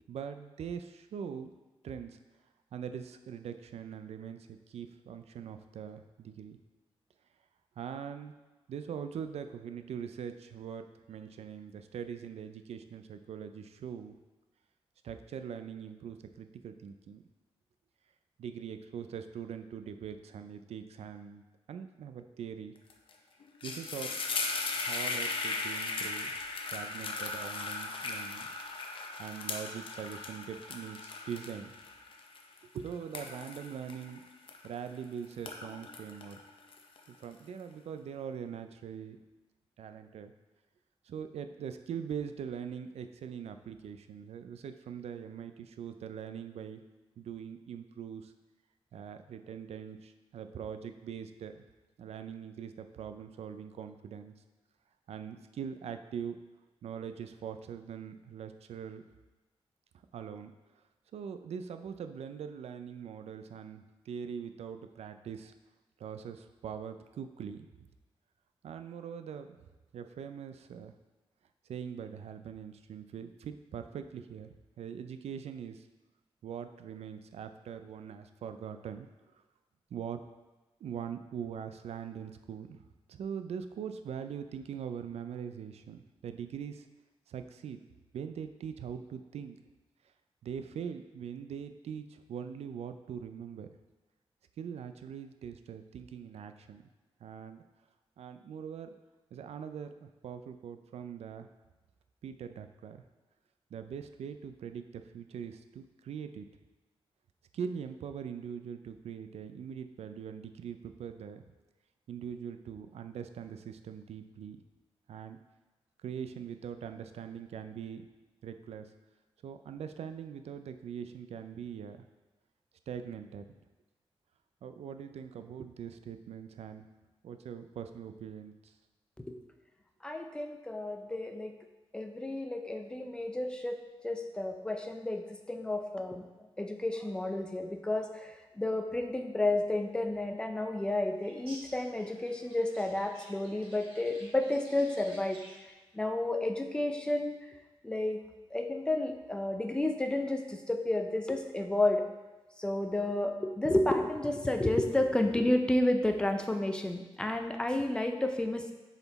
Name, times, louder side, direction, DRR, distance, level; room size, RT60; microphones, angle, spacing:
voice 1, 0.1-1.5 1.8-2.2 2.7-6.6 7.8-8.3 8.7-14.1 15.0-17.2 18.4-22.7 23.6-24.1 24.8-26.3 26.7-28.5 29.2-31.7 32.7-34.2 34.6-36.4 37.2-39.2 39.8-40.3 41.0-46.8 47.2-48.3 48.9-51.6 52.0-54.3 55.1-56.4 56.8-59.0 60.1-60.5 61.1-65.5 66.0-67.7 68.6-69.6 69.9-70.9 71.6-75.9 76.4-79.1 79.9-80.2 80.8-82.8 83.1-86.9 87.3-87.8 88.1-89.6 90.4-93.7 94.6-96.8 97.2-97.6 98.2-99.0 99.3-101.5 102.2-103.0 103.7-106.5 107.5-111.4 112.1-114.6 115.1-115.4 116.0-118.1 118.4-118.9 119.4-122.1 122.9-123.5 124.6-126.9 127.2-128.7, right 7 dB, 85° right, 9 dB, 0.4 m, -42 dB
sound 1, 22.9-23.1 23.4-35.0 35.3-37.2, left 4 dB, 55° left, 0.6 m, -38 dB
voice 2, 130.0-131.5 131.9-133.8 134.0-136.2 136.6-145.4 145.9-147.4 147.8-148.2 148.5-152.0 152.6-158.7, left 1 dB, 10° left, 5 dB, 0.5 m, -31 dB
sound 2, 141.2-145.7, right 1 dB, 60° right, 1.9 m, -53 dB
6.9 x 4.2 x 4.0 m, 1.2 s
wide cardioid pair, 160°, 10 cm